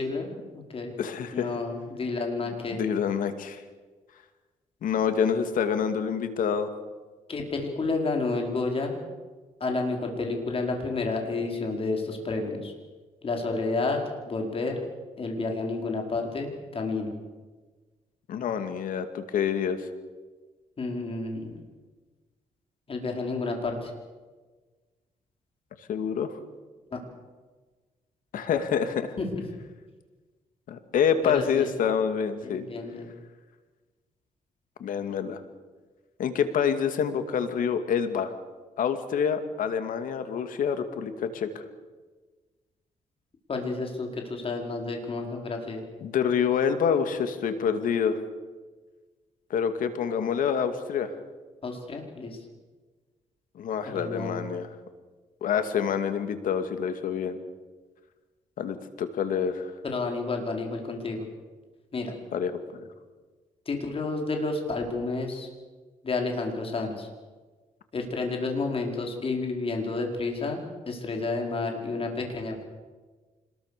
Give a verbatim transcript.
Ok. No, Dylan Mackey. Dylan Mackey. No, ya nos está ganando el invitado. ¿Qué película ganó el Goya a la mejor película en la primera edición de estos premios? La Soledad, Volver, El viaje a ninguna parte, Camino. No, ni idea. ¿Tú qué dirías? Mm, El viaje a ninguna parte. ¿Seguro? Ah. Epa, Pero sí, sí, estamos bien, sí. bien, bien. Véanmela. ¿En qué país desemboca el río Elba? Austria, Alemania, Rusia, República Checa. ¿Cuál dices tú que tú sabes más de cómo geografía? De río Elba, uy, estoy perdido. Pero que pongámosle a Austria. Austria, listo. No, es la Alemania. Alemania. Ah, se man el invitado si la hizo bien. Vale, te toca leer. Pero van igual, van igual contigo. Mira, Parejo, parejo. títulos de los álbumes de Alejandro Sanz. El tren de los momentos y Viviendo deprisa, Estrella de mar y una pequeña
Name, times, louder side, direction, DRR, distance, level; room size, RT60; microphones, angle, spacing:
voice 1, 0.0-0.9 1.3-2.9 7.3-9.0 9.6-12.7 13.2-14.8 15.2-17.1 20.8-21.5 22.9-23.9 26.9-27.0 29.2-29.4 31.2-31.7 32.4-33.1 43.5-45.8 51.6-52.4 53.8-54.5 59.8-61.3 61.9-62.1 63.7-65.5 66.0-67.1 67.9-72.6, left 3 dB, 45° left, 2 dB, 5.1 m, -30 dB
voice 2, 1.0-1.5 2.7-3.6 4.8-6.7 18.3-19.9 25.9-26.3 28.3-29.2 30.7-32.6 34.8-35.4 36.2-38.3 38.8-41.6 46.0-48.2 49.5-51.1 53.5-54.7 55.4-57.4 58.6-59.7 62.3-62.8, left 7 dB, 80° left, 9 dB, 2.4 m, -27 dB
26.5 x 21.5 x 6.9 m, 1.3 s
cardioid pair, 95°, 14 cm